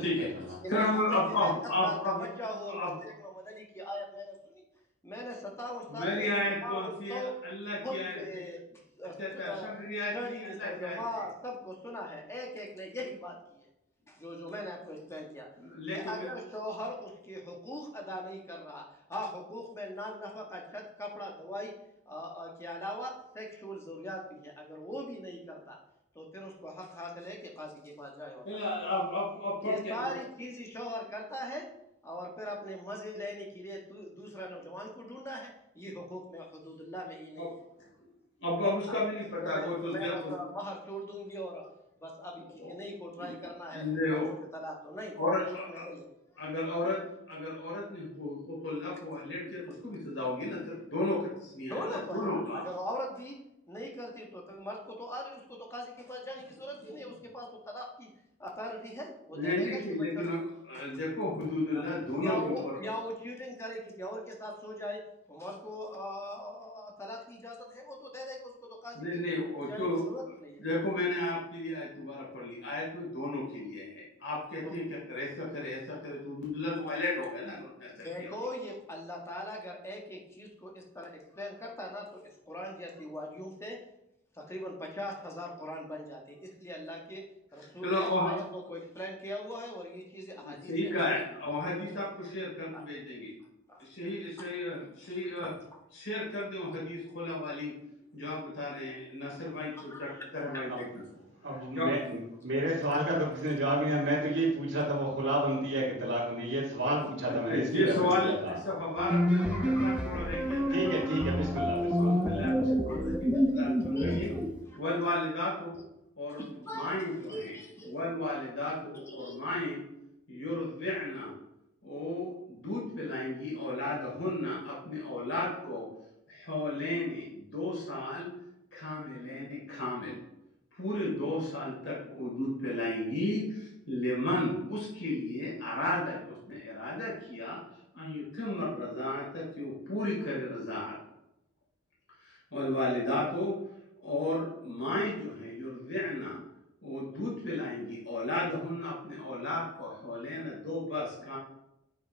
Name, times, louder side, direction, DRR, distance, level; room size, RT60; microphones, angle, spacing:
voice 1, 0.0-2.3 2.7-2.9 5.9-8.2 9.2-11.0 15.6-16.3 28.4-30.1 37.4-37.5 38.4-40.3 42.6-42.7 43.2-43.3 43.7-44.3 45.2-45.8 46.4-47.0 47.3-52.6 59.3-62.4 69.0-70.0 70.6-77.9 78.2-78.3 87.8-88.3 90.4-93.3 93.8-95.5 95.9-97.7 98.1-100.1 100.4-100.8 101.8-101.9 107.3-108.4 108.6-109.5 109.8-110.8 112.0-114.3 114.8-115.7 116.2-116.4 116.7-117.5 117.8-119.8 120.3-121.3 121.8-125.8 126.3-128.3 128.7-130.1 130.8-137.6 137.9-141.0 142.3-143.5 144.0-146.4 146.8-151.4, left 1 dB, 85° left, -5 dB, 4.0 m, -34 dB
voice 2, 0.6-1.5 1.8-4.6 5.0-6.3 6.6-7.4 7.8-9.7 10.1-13.7 14.1-15.5 15.9-21.7 22.0-25.8 26.1-28.7 29.6-31.7 32.0-37.5 38.9-39.0 39.4-41.6 42.0-43.8 44.1-45.2 45.4-46.1 46.4-46.5 49.6-49.7 51.7-53.4 53.7-58.1 58.4-60.3 60.7-60.9 61.7-61.8 62.2-69.2 69.5-70.6 74.6-74.8 77.9-83.8 84.3-87.2 87.5-91.0 92.7-92.9 93.7-93.8 94.4-94.5 95.0-95.1 95.4-95.8 99.7-100.2 108.1-108.2 109.5-110.0 111.8-112.1 112.9-115.0 116.3-117.9 119.0-119.4, left 1 dB, 15° left, 0 dB, 1.7 m, -41 dB
voice 3, 101.4-108.6 110.7-112.2, right 1 dB, 70° right, -6 dB, 2.0 m, -31 dB
sound 1, 109.0-114.6, equal, 5° right, 0.9 m, -28 dB
9.6 x 8.7 x 3.5 m, 0.84 s
head